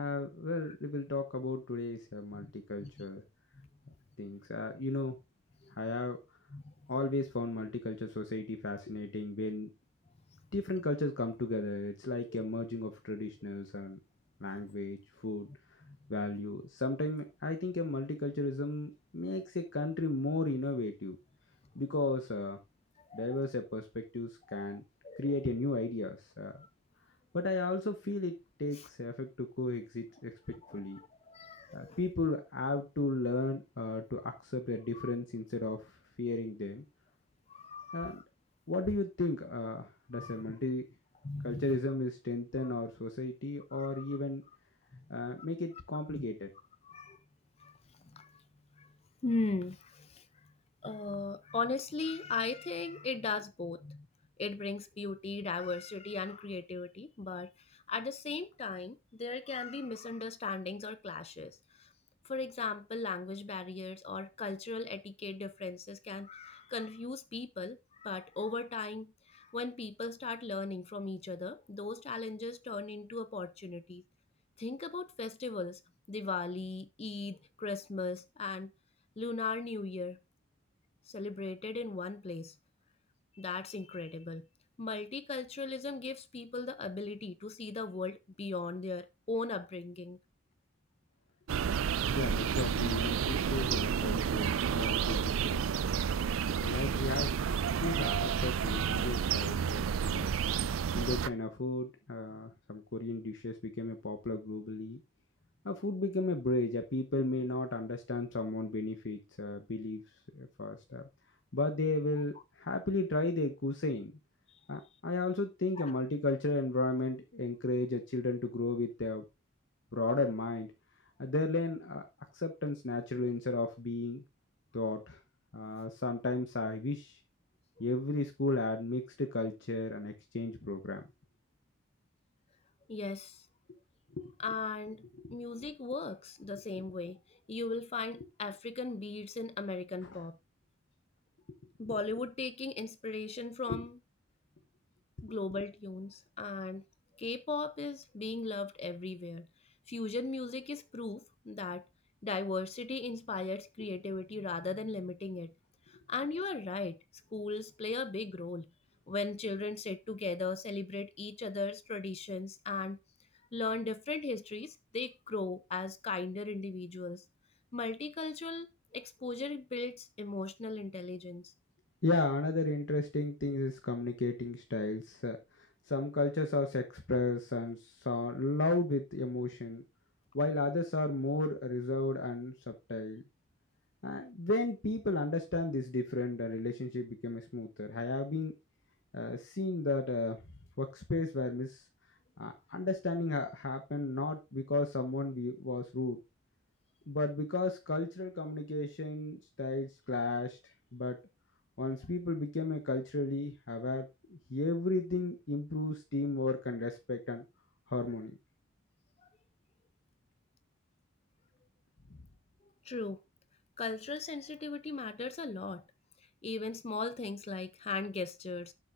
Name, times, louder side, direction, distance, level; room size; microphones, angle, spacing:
voice 1, 0.0-3.2 4.2-5.2 5.8-6.2 6.9-9.7 10.5-14.0 14.4-15.0 15.2-15.5 16.1-21.2 21.7-22.6 23.1-24.8 25.2-26.6 27.3-30.3 30.7-31.0 31.7-35.9 36.2-36.8 37.9-38.2 38.7-40.8 41.4-44.4 45.1-46.5 92.2-95.7 96.6-97.3 97.8-100.3 100.9-105.0 105.6-110.0 110.3-111.1 111.5-114.1 114.7-119.2 119.9-120.7 121.2-122.1 122.3-124.2 124.7-125.2 125.5-127.2 127.8-131.0 134.2-134.3 135.2-135.3 140.1-140.2 143.7-143.8 172.0-175.4 175.9-179.8 180.3-183.2 184.0-188.5 189.1-190.4 190.8-191.8 192.4-196.2 197.1-200.6 200.9-201.2 201.8-207.4 207.9-208.3, left 2 dB, 65° left, 0.9 m, -34 dB
voice 2, 24.5-25.4 26.6-26.7 28.7-28.9 30.6-32.0 34.9-35.1 37.5-38.2 40.1-40.4 41.2-41.7 42.6-42.7 43.7-44.2 44.9-45.0 45.4-45.5 46.1-46.3 46.8-47.2 47.6-47.8 48.1-48.4 48.8-48.9 49.2-50.3 50.8-54.1 54.4-61.9 62.2-74.0 74.6-75.8 76.1-78.7 79.2-80.2 81.1-82.5 83.3-84.5 84.8-90.2 114.5-114.6 115.8-116.0 132.9-133.5 134.4-135.0 135.3-140.4 141.8-144.0 145.2-146.8 147.2-149.5 149.9-151.8 152.2-155.5 155.9-157.0 157.3-158.7 159.1-163.0 163.5-167.2 167.7-171.5 212.9-213.2 213.8-215.8 216.4-218.7, left 3 dB, 30° left, 0.4 m, -38 dB
sound 1, 91.5-101.3, right 7 dB, 85° right, 0.4 m, -31 dB
12.0 x 7.4 x 2.5 m
head